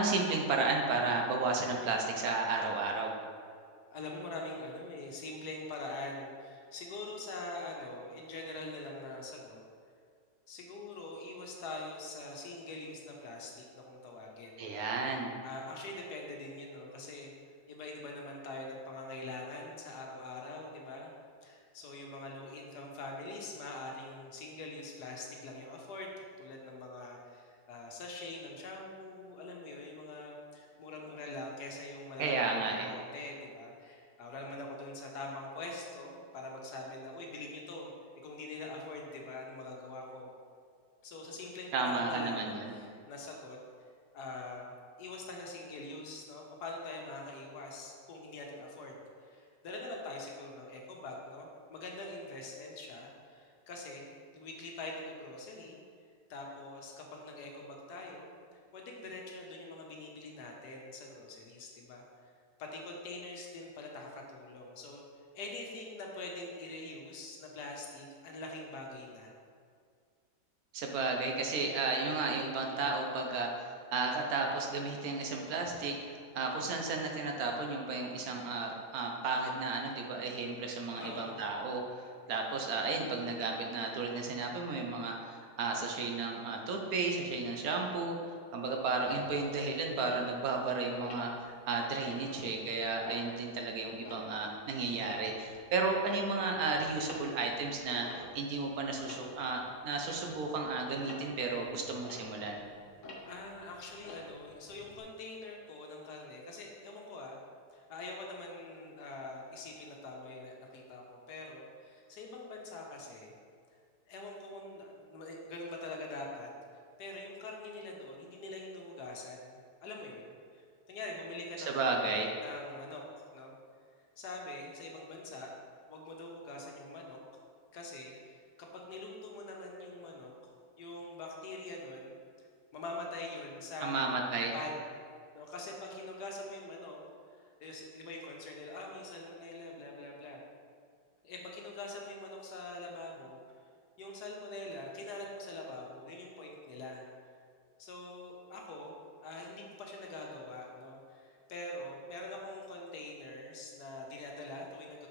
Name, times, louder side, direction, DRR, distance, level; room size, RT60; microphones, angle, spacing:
voice 1, 0.0-3.1 14.6-15.3 32.2-32.9 41.7-42.7 70.7-91.3 91.7-98.1 98.3-102.6 121.7-122.3 133.8-134.5, right 3 dB, 70° right, 2 dB, 1.2 m, -33 dB
voice 2, 3.9-9.6 10.5-14.7 15.4-17.3 17.7-21.1 21.4-37.9 38.2-40.3 41.0-43.6 44.1-44.7 45.0-55.8 56.3-62.3 62.6-65.0 65.3-69.3 80.9-81.5 92.0-92.6 103.2-107.4 107.7-113.3 114.1-116.5 117.0-122.1 122.4-123.0 123.3-123.6 124.2-125.6 125.9-127.2 127.7-128.4 128.7-132.1 132.4-132.5 132.7-134.0 134.5-134.9 135.3-137.0 137.4-140.4 141.2-143.6 144.0-147.0 147.8-155.1, left 2 dB, 90° left, 0 dB, 1.5 m, -44 dB
Tick-tock, 89.0-90.7 91.0-91.5 91.9-94.6 94.9-105.0, left 1 dB, 55° left, 1.2 m, -50 dB
6.1 x 5.9 x 3.1 m, 2.2 s
omnidirectional pair, 1.7 m